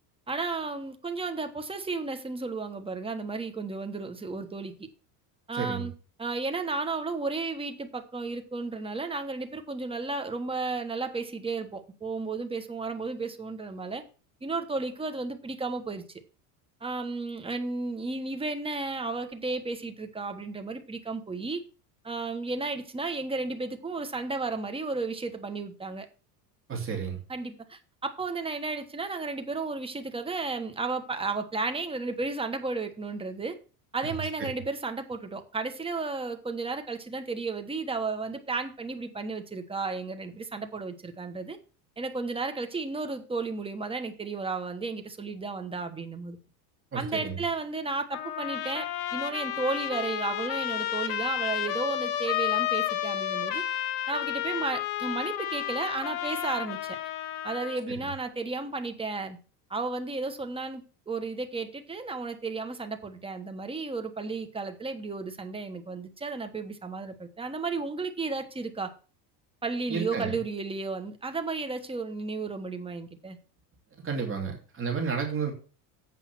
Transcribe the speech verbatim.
ஆனா, கொஞ்சம் அந்த பொசசிவ்னெஸ்ன்னு சொல்லுவாங்க பாருங்க. அந்த மாரி கொஞ்சம் வந்துரும் ஸ் ஒரு தோழிக்கு. ஆம் சரிங்க. அ ஏன்னா நானும் அவளும் ஒரே வீட்டு பக்கம் இருக்கோன்றனால, நாங்க ரெண்டு பேரும் கொஞ்சம் நல்லா ரொம்ப நல்லா பேசிட்டே இருப்போம். போம்போதும் பேசுவோம், வரும்போதும் பேசுவோன்றதுனால, இன்னொரு தோழிக்கு அது வந்து பிடிக்காம போயிருச்சு. ஆம் அன் இ இவ என்ன அவகிட்டயே பேசிட்டு இருக்கா அப்படின்ற மாரி பிடிக்காம போயி, அ என்ன ஆயிடுச்சுன்னா, எங்க ரெண்டு பேத்துக்கும் ஒரு சண்டை வர மாரி ஒரு விஷயத்த பண்ணி விட்டாங்க. ஓ! சரிங்க. கண்டிப்பா. அப்போ வந்து நான் என்ன ஆயிடுச்சுன்னா, நாங்க ரெண்டு பேரும் ஒரு விஷயத்துக்காக அவ ப அவ பிளானே எங்க ரெண்டு பேரையும் சண்டை போட வைக்கணுன்றது. அதே மாரி நாங்க சரி. ரெண்டு பேரும் சண்டை போட்டுட்டோம். கடைசில கொஞ்ச நேரம் கழிச்சு தான் தெரிய வருது. இத அவ வந்து பிளான் பண்ணி இப்படி பண்ணி வச்சிருக்கா. எங்க ரெண்டு பேரையும் சண்டை போட வச்சிருக்கான்றது. எனக்கு கொஞ்ச நேரம் கழிச்சு இன்னொரு தோழி மூலியமா தான் எனக்கு தெரிய வரும். அவ வந்து என்கிட்ட சொல்லிட்டு தான் வந்தா அப்படின்னும்போது. ஓ! அந்த சரிங்க. இடத்துல வந்து நான் தப்பு பண்ணிட்டேன். இன்னொன்னு என் தோழி வேற. அவளும் என்னோட தோழி தான். அவள ஏதோ ஒண்ணு தேவையில்லாம பேசிட்டேன் அப்படின்னும்போது, நான் அவகிட்ட போய் ம மன்னிப்பு கேட்கல. ஆனா பேச ஆரம்பிச்சேன். அதாவது எப்படின்னா, சரிங்க. "நான் தெரியாம பண்ணிட்டேன். அவ வந்து ஏதோ சொன்னான்னு ஒரு இத கேட்டுட்டு, நான் உனக்கு தெரியாம சண்டை போட்டுட்டேன்." அந்த மாரி ஒரு பள்ளி காலத்துல இப்படி ஒரு சண்டை எனக்கு வந்துச்சு. அத நான் போய் இப்படி சமாதானப்படுத்தேன். அந்த மாரி உங்களுக்கு ஏதாச்சும் இருக்கா? பள்ளியிலயோ, இருக்காங்க. கல்லூரியிலயோ வந்து அத மாரி ஏதாச்சும் ஒரு நினைவுற முடியுமா என்கிட்ட? கண்டிப்பாங்க. அந்த மாரி நடக்கும்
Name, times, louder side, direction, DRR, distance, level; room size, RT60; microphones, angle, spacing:
voice 1, 0.3-4.8 5.5-5.9 6.2-14.0 14.4-16.0 16.8-21.6 22.0-26.1 27.3-33.6 33.9-41.6 42.0-46.4 46.9-53.6 54.1-57.0 57.4-59.4 59.7-68.9 69.6-73.4, right 3 dB, 10° right, 7 dB, 1.2 m, -33 dB
voice 2, 26.7-27.2 46.9-47.4 69.9-70.3 74.0-75.5, right 6 dB, 30° right, 2 dB, 2.7 m, -31 dB
Trumpet, 48.1-57.8, left 12 dB, 70° left, 1.2 m, -31 dB
8.3 x 5.7 x 5.9 m, 0.36 s
supercardioid pair, 125°, 44 cm